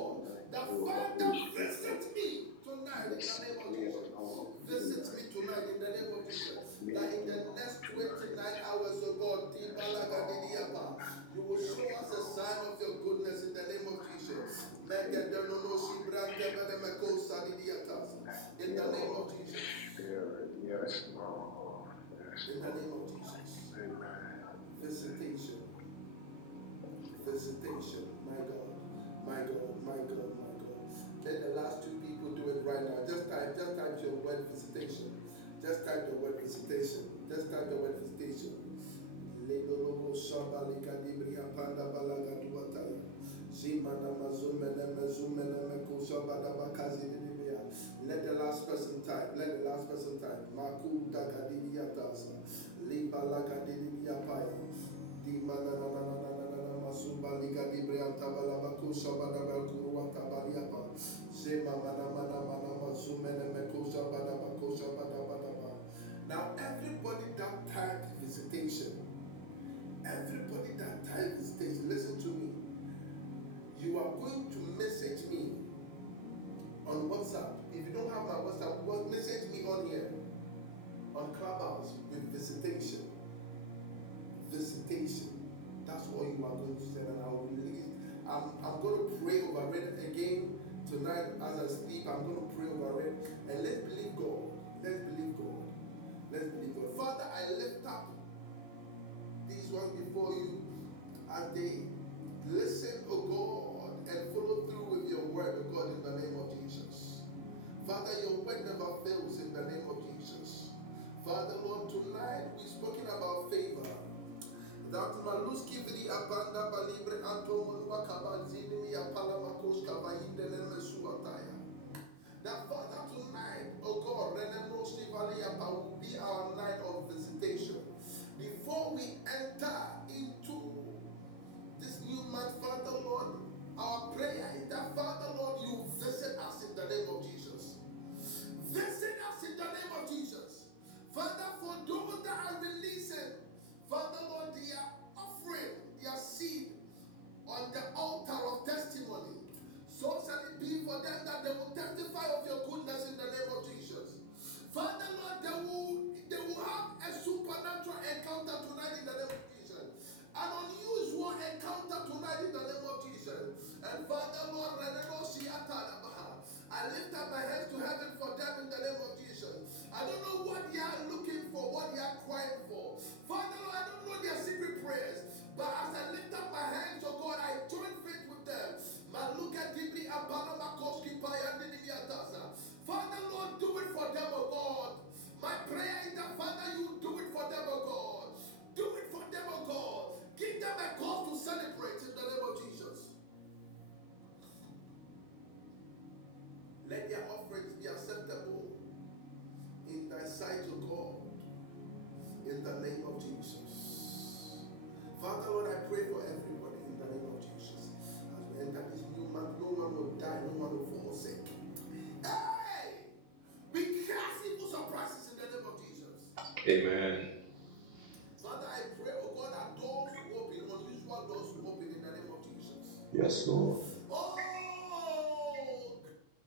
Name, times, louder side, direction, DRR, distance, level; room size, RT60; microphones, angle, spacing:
voice 1, 0.0-2.1 2.9-5.6 6.2-8.6 9.6-10.6 11.0-11.2 11.6-12.8 14.0-16.0 16.3-17.0 18.3-22.8 23.1-25.3 25.7-25.8 26.3-27.4 27.7-27.8 30.8-31.2 35.5-35.6, left 7 dB, 85° left, 7 dB, 3.6 m, -43 dB
voice 2, 0.5-2.4 2.7-3.7 4.7-6.6 6.9-10.9 11.3-18.2 18.6-19.5 22.5-23.6 24.2-24.3 24.8-25.6 26.0-26.1 26.4-26.9 27.3-35.2 35.6-73.5 73.8-98.0 98.9-99.0 99.3-100.8 101.1-122.0 122.4-130.9 131.5-140.4 141.2-143.3 143.9-144.9 145.2-145.7 146.0-146.6 147.5-149.3 150.0-154.0 154.4-156.0 156.3-159.3 159.7-159.9 160.3-163.5 163.8-166.4 166.7-169.6 169.9-172.9 173.3-175.1 175.6-178.2 178.5-178.7 179.1-182.5 182.9-184.9 185.4-188.3 188.8-190.1 190.4-192.9 196.9-198.7 199.9-212.9 213.7-215.1 215.4-215.7 218.4-222.8 224.1-226.1, right 2 dB, 60° right, -2 dB, 3.0 m, -40 dB
voice 3, 216.6-217.3 217.9-218.2 223.1-223.9 224.4-224.6, right 6 dB, 75° right, 0 dB, 2.5 m, -32 dB
12.5 x 5.5 x 3.8 m, 0.76 s
omnidirectional pair, 5.8 m